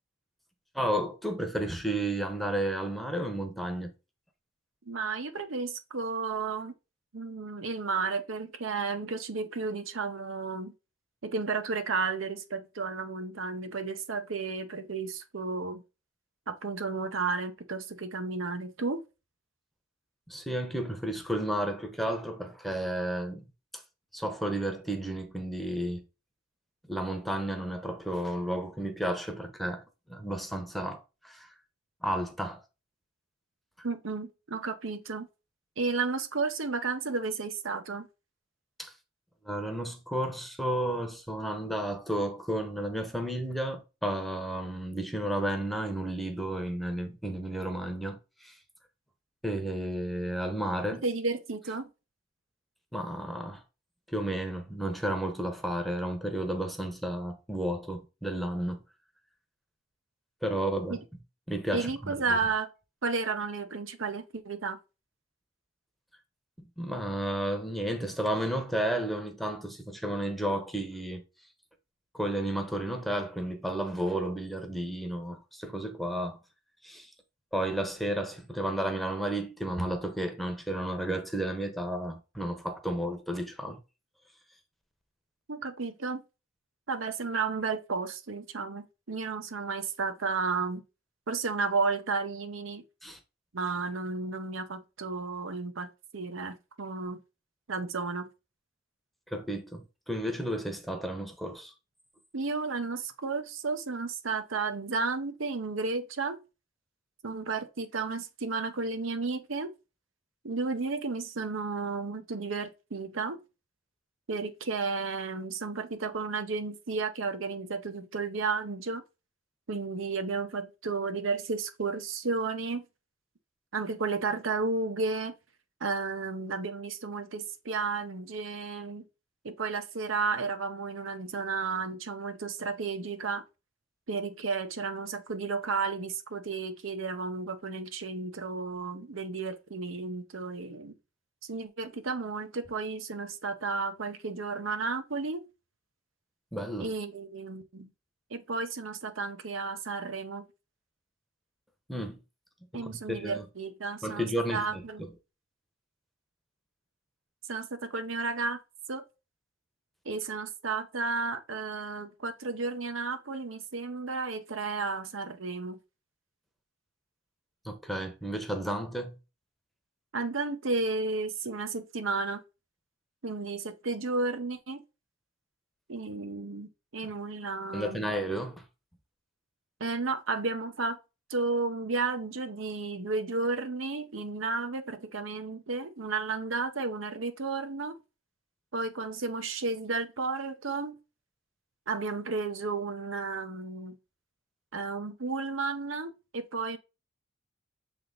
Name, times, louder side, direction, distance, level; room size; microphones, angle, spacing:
voice 1, 0.7-3.9 20.3-23.4 24.1-26.0 26.9-29.8 30.1-31.5 32.0-32.6 38.8-38.9 39.4-48.5 49.4-51.0 52.9-53.6 54.1-58.8 60.4-61.0 61.5-61.9 66.6-71.2 72.1-76.4 76.8-77.1 77.5-83.8 93.0-93.2 99.3-101.7 146.5-146.9 151.9-152.2 152.8-153.4 154.0-154.8 167.6-169.2 177.7-178.6, right 1 dB, ahead, 0.8 m, -32 dB
voice 2, 4.9-6.7 7.1-10.7 11.2-15.8 16.5-19.0 33.8-35.3 35.8-38.1 51.0-51.9 60.9-61.0 61.7-62.7 63.0-64.8 85.5-86.2 86.9-90.8 91.3-92.8 93.5-97.2 97.7-98.3 102.3-106.4 107.2-109.7 110.4-113.4 114.3-119.0 119.7-122.8 123.7-125.3 125.8-129.0 129.4-133.4 134.1-140.9 141.4-145.4 146.8-147.9 148.3-150.4 152.7-155.0 157.5-158.6 158.9-159.0 160.0-165.8 170.1-172.4 173.2-174.8 175.9-178.1 179.8-181.0 181.3-188.0 188.7-190.9 191.9-194.0 194.7-196.8, right 4 dB, 75° right, 0.8 m, -33 dB
6.9 x 3.5 x 3.8 m
head